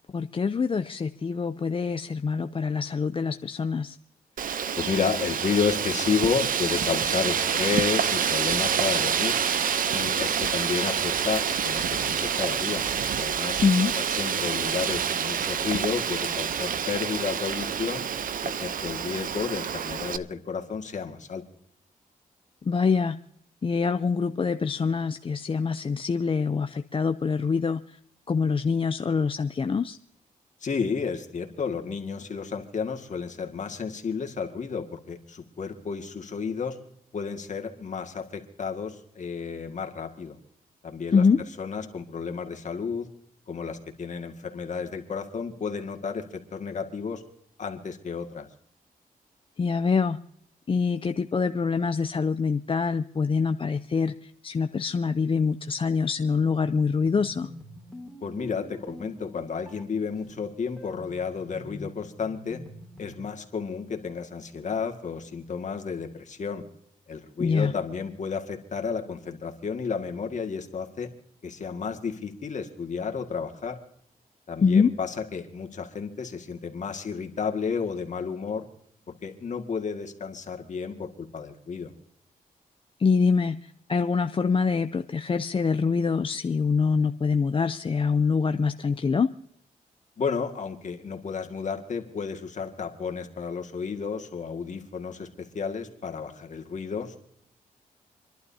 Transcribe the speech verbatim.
¿Por qué el ruido excesivo puede ser malo para la salud de las personas? Pues mira, el ruido excesivo puede causar estrés y problemas para dormir. Y esto también afecta a los ejercicios cada día. Además, Ujú. moverse entre lugares con mucho ruido puede causar pérdidas de audición y hacer que el riesgo de enfermedades del corazón sea más alto. Vaya, ¿y hay algún grupo de personas que sea más sensible o afectado por el ruido, como los niños o los ancianos? Sí, es cierto, los niños y los ancianos suelen ser más sensibles al ruido porque su cuerpo y sus oídos pueden ser más afectados eh, más rápido. También las Ujú. personas con problemas de salud, como las que tienen enfermedades del corazón, pueden notar efectos negativos antes que otras. Ya veo. ¿Y qué tipo de problemas de salud mental pueden aparecer si una persona vive muchos años en un lugar muy ruidoso? Pues mira, te comento, cuando alguien vive mucho tiempo rodeado de ruido constante, es más común que tengas ansiedad o síntomas de depresión. El ruido Ya, también puede afectar a la concentración y la memoria y esto hace que sea más difícil estudiar o trabajar. También ujú, pasa que mucha gente se siente más irritable o de mal humor porque no puede descansar bien por culpa del ruido. y dime, ¿hay alguna forma de protegerse del ruido si uno no puede mudarse a un lugar más tranquilo? Bueno, aunque no puedas mudarte, puedes usar tapones para los oídos o audífonos especiales para bajar el ruido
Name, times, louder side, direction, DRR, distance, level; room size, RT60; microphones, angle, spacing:
voice 1, 0.1-4.0 13.6-13.9 22.7-23.2 23.6-28.0 28.3-30.0 41.1-41.4 49.6-50.2 50.7-57.5 67.4-67.7 74.6-74.9 83.0-89.3, left 5 dB, 35° left, 8 dB, 0.6 m, -25 dB
Wind, 4.4-20.2, right 7 dB, 65° right, 0.7 m, -27 dB
voice 2, 4.7-9.3 9.9-12.9 13.2-13.6 14.0-18.1 18.4-21.4 30.6-36.8 37.1-40.4 40.8-41.3 41.6-43.1 43.5-47.2 47.6-48.5 58.2-62.6 63.0-66.6 67.1-71.1 71.4-73.8 74.5-78.6 79.2-81.9 90.2-97.2, left 5 dB, 55° left, 3 dB, 2.0 m, -32 dB
sound 1, 56.4-63.3, left 1 dB, ahead, 2.9 m, -45 dB
28.5 x 11.5 x 2.8 m, 0.67 s
cardioid pair, 80°, 15 cm